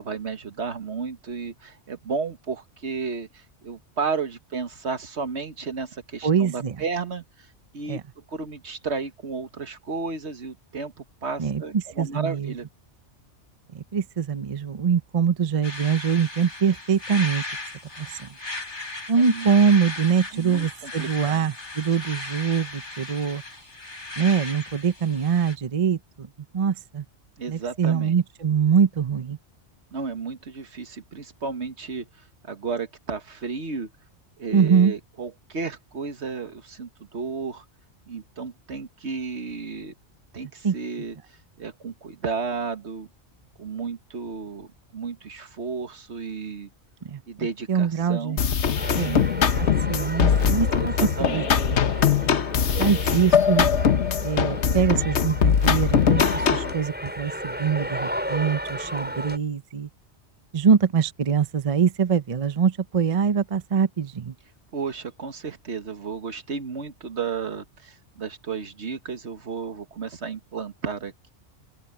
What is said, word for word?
vai me ajudar muito e é bom porque eu paro de pensar somente nessa questão Pois da é, perna e é. procuro me distrair com outras coisas e o tempo É, passa uma precisa maravilha. mesmo. É, precisa mesmo. O incômodo já é grande, eu entendo perfeitamente o que você está passando. É um É incômodo, né, tirou muito você do complicado. ar, tirou do jogo, tirou, né, não poder caminhar direito. Nossa, deve ser Exatamente. realmente muito ruim. Não, é muito difícil, e principalmente agora que está frio, Uhum. eh, qualquer coisa eu sinto dor, então tem que tem Ah, que tem que ser, cuidar. eh, com cuidado, com muito muito esforço e É, e tem que ter um grau de dedicação. é, paciência, mas você vai conseguir Exatamente. sim. Faz isso, eh, pega essa juntadeira, deixa suas coisas para aquela segunda, de repente, o xadrez e junta com as crianças aí, você vai ver, elas vão te apoiar e vai passar rapidinho. Poxa, com certeza, vou gostei muito da das tuas dicas, eu vou vou começar a implantar aqui.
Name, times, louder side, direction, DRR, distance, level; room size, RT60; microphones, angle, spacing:
voice 1, 0.0-7.5 7.7-8.0 8.3-10.9 11.2-12.7 19.1-19.5 20.3-21.5 27.4-28.2 29.9-33.9 34.4-37.6 38.1-39.9 40.3-43.1 43.6-46.7 47.3-48.4 48.9-49.3 50.8-51.6 64.7-71.3, right 5 dB, 70° right, 1.7 m, -33 dB
voice 2, 6.2-6.8 7.9-8.0 11.4-11.6 12.0-12.5 13.7-17.4 18.0-18.2 19.1-23.4 24.2-26.3 26.5-27.0 27.5-29.4 34.5-34.9 40.6-40.7 47.0-48.4 48.9-49.2 49.6-50.9 51.3-51.4 51.7-51.8 52.8-53.7 54.2-59.9 60.5-64.3, right 6 dB, 35° right, 0.7 m, -23 dB
sound 1, 15.6-25.6, left 2 dB, 45° left, 3.8 m, -37 dB
sound 2, 48.4-56.7, left 7 dB, 75° left, 1.2 m, -21 dB
sound 3, 48.7-59.4, equal, 10° right, 7.4 m, -34 dB
open air
omnidirectional pair, 1.2 m